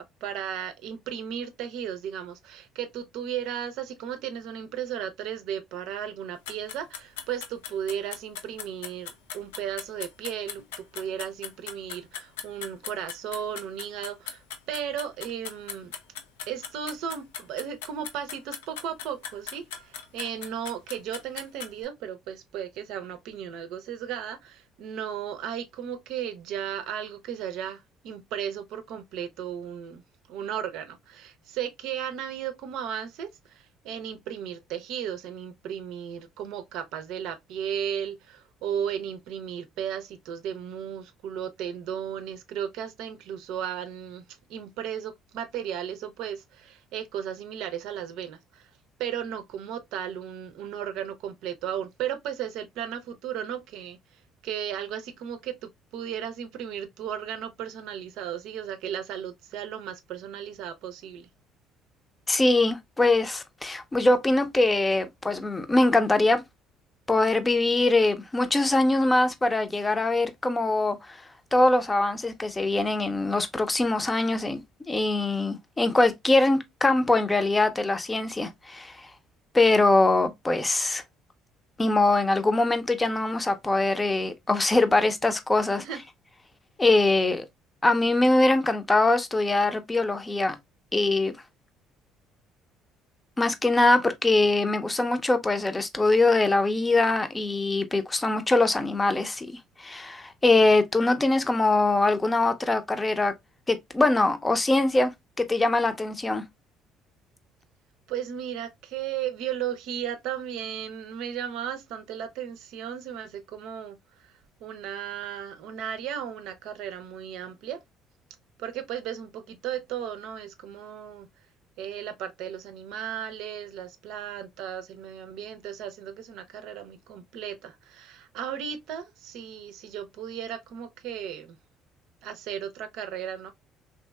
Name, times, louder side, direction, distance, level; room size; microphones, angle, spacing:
voice 1, 0.0-10.6 10.9-14.4 14.7-15.9 16.5-30.0 30.3-44.2 44.5-48.7 49.0-54.0 54.4-61.3 85.8-86.0 108.1-114.0 114.6-117.8 118.6-121.3 121.8-131.6 132.2-133.5, right 9 dB, 70° right, 0.5 m, -35 dB
Kitchen Egg Timer, 6.4-21.8, left 8 dB, 85° left, 0.4 m, -38 dB
voice 2, 62.3-66.4 67.1-71.0 71.5-74.6 74.9-78.9 79.5-81.0 81.8-85.8 86.8-87.5 87.8-90.6 90.9-91.3 93.4-99.5 99.8-103.3 103.7-105.1 105.4-106.4, left 2 dB, 20° left, 0.6 m, -23 dB
3.0 x 2.7 x 2.2 m
hypercardioid pair, 60°, 0 cm